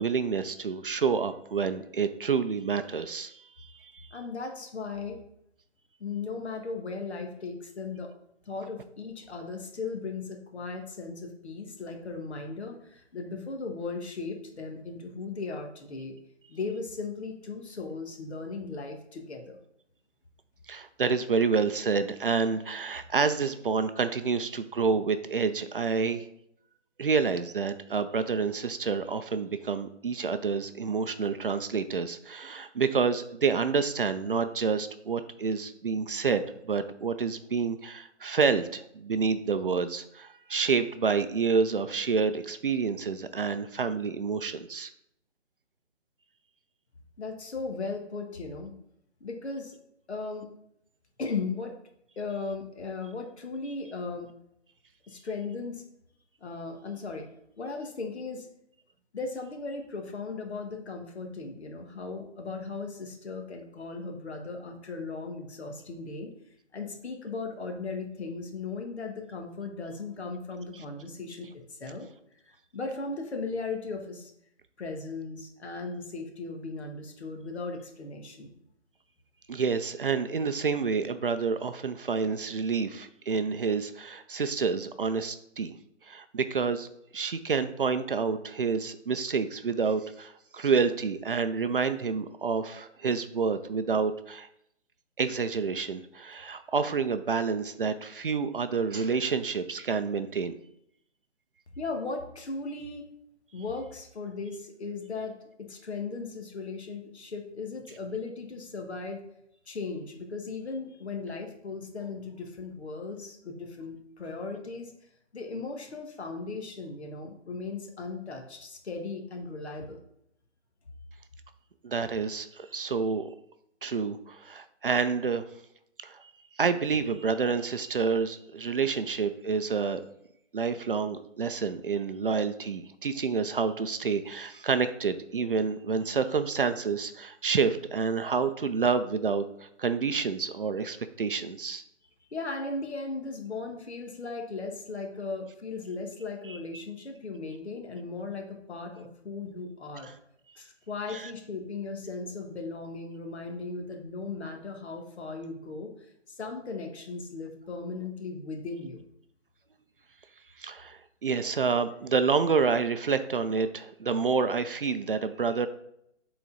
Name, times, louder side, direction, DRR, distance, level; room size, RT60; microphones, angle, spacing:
voice 1, 0.0-4.1 20.7-26.3 27.0-44.9 79.5-85.8 86.0-86.9 87.1-94.5 95.2-100.6 121.8-123.3 123.8-125.4 126.0-126.3 126.6-130.0 130.5-141.8 146.5-146.6 151.1-151.3 160.6-165.7, right 5 dB, 50° right, 10 dB, 0.5 m, -28 dB
voice 2, 4.1-5.2 6.0-8.1 8.4-16.2 16.5-19.6 47.2-48.7 49.2-49.8 50.1-50.5 51.2-51.8 52.2-54.3 55.1-55.8 56.4-57.3 57.6-58.5 59.1-66.3 66.7-72.1 72.4-74.3 74.8-78.5 101.8-103.1 103.5-109.2 109.7-114.9 115.3-120.0 142.2-150.1 150.6-155.9 156.3-159.0, left 4 dB, 60° left, 3 dB, 1.7 m, -37 dB
7.6 x 4.0 x 4.0 m, 0.74 s
figure-of-eight pair, 155°, 36 cm